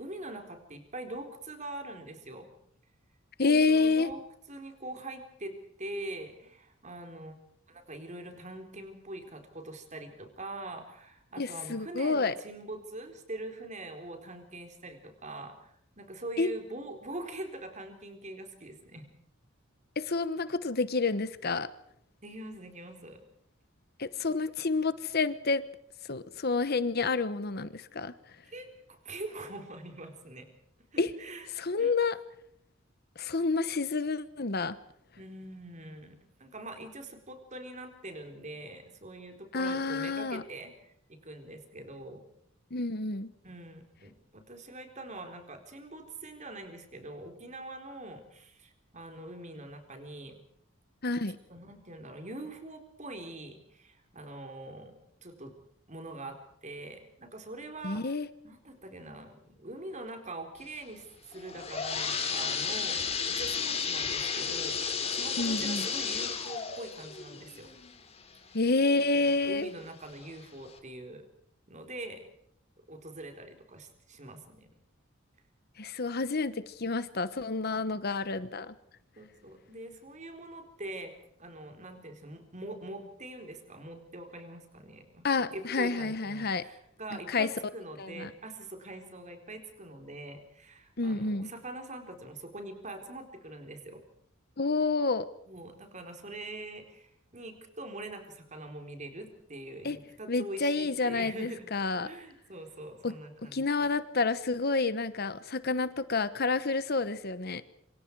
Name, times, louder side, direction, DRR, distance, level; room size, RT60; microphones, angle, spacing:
voice 1, 0.0-2.5 3.4-4.2 4.5-7.3 7.7-19.1 22.2-23.2 28.4-30.5 30.9-31.5 31.8-31.9 35.2-42.2 43.4-50.4 51.5-55.5 55.9-58.0 58.4-63.0 63.3-67.7 69.0-71.3 71.7-72.3 72.9-74.7 77.7-77.9 79.2-81.1 81.4-85.2 85.5-94.0 95.5-103.9, right 1 dB, 35° right, 5 dB, 4.1 m, -43 dB
voice 2, 3.4-4.1 11.4-12.3 16.4-16.5 20.0-21.7 24.0-25.6 26.1-28.1 31.0-31.1 31.6-32.2 33.2-34.8 39.5-40.4 42.7-43.3 51.0-51.4 57.8-58.3 65.4-65.8 68.5-69.7 75.8-78.7 85.2-86.6 87.1-87.5 88.0-88.3 91.0-91.5 94.6-95.3 99.8-100.0 100.3-102.1 103.0-103.1 103.5-107.6, left 3 dB, 50° left, 14 dB, 1.1 m, -29 dB
sound 1, 61.3-68.9 69.4-69.5 70.2-70.3 70.7-70.8, left 6 dB, 30° left, 2.9 m, -33 dB
27.5 x 25.5 x 4.7 m, 0.69 s
head